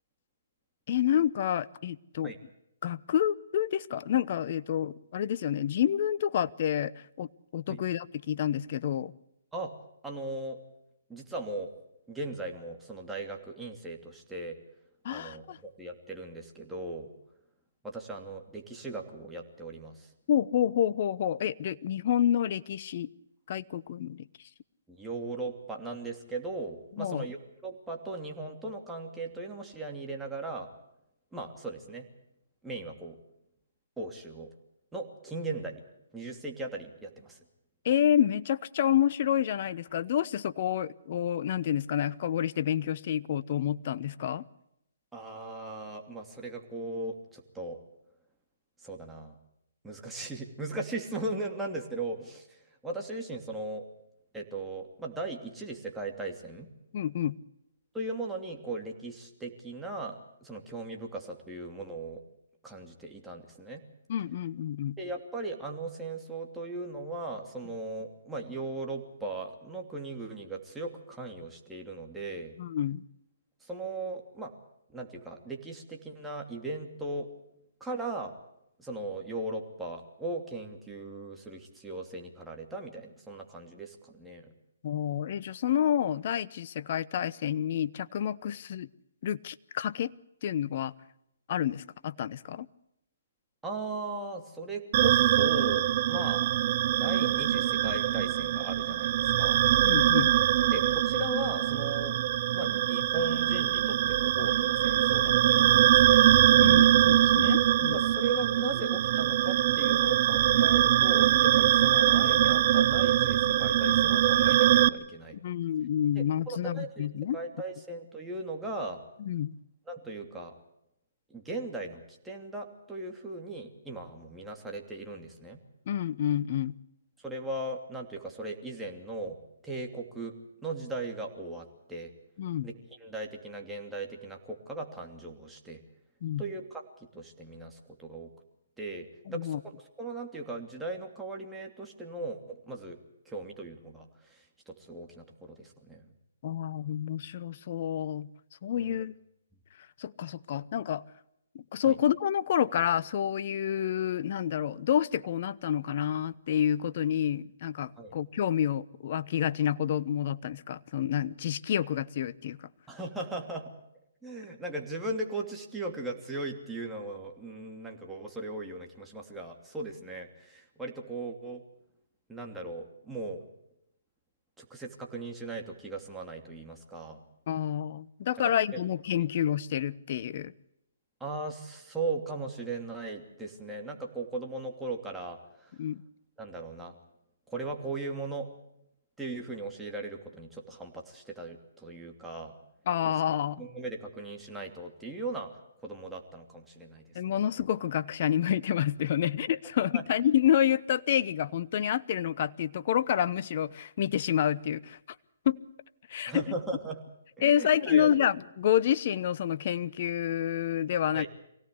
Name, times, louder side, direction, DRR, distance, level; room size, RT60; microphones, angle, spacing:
voice 1, 0.9-2.3 2.8-7.3 7.5-9.1 15.0-15.6 20.3-23.1 23.5-24.3 27.0-27.3 37.8-44.4 56.9-57.3 64.1-65.0 72.6-73.0 84.8-88.9 89.2-90.1 90.4-90.9 91.5-92.7 99.8-100.4 106.6-108.0 115.4-117.4 119.2-119.5 125.9-126.8 132.4-132.7 136.2-136.4 139.3-139.6 146.4-148.3 148.6-149.1 150.0-151.0 151.5-162.7 177.5-180.5 185.8-186.0 192.9-193.6 197.1-205.0 205.4-205.6 206.1-206.4 207.4-211.3, left 10 dB, 45° left, 16 dB, 0.8 m, -28 dB
voice 2, 10.0-10.6 11.1-11.7 12.1-14.6 15.1-17.1 17.8-20.1 24.9-30.7 31.3-32.1 32.6-33.2 34.0-34.5 34.9-35.8 36.1-37.4 45.1-47.8 48.8-49.3 49.8-52.5 52.8-53.8 54.3-56.7 57.9-62.2 62.6-63.8 65.0-72.5 73.6-74.5 74.9-77.3 77.8-78.4 78.8-84.5 93.6-96.5 96.9-99.6 100.7-102.2 102.5-106.2 107.9-115.4 116.1-117.1 117.3-119.0 119.9-120.5 121.3-125.6 127.2-129.4 129.6-132.1 132.6-135.8 136.4-136.8 137.1-138.3 138.8-143.0 143.3-146.0 148.7-149.0 151.9-152.0 158.0-158.1 162.9-163.7 164.2-171.6 172.3-173.4 174.6-177.2 179.1-179.2 181.2-185.7 186.4-187.0 187.5-188.5 189.2-192.5 193.0-193.1 193.6-195.5 195.8-197.4 199.9-200.0 206.3-207.0 207.4-208.1 211.1-211.3, right 2 dB, 5° right, 0 dB, 2.9 m, -38 dB
sound 1, 94.9-114.9, right 12 dB, 40° right, 0.9 m, -23 dB
24.0 x 17.5 x 8.0 m, 0.82 s
hypercardioid pair, 140°, 0 cm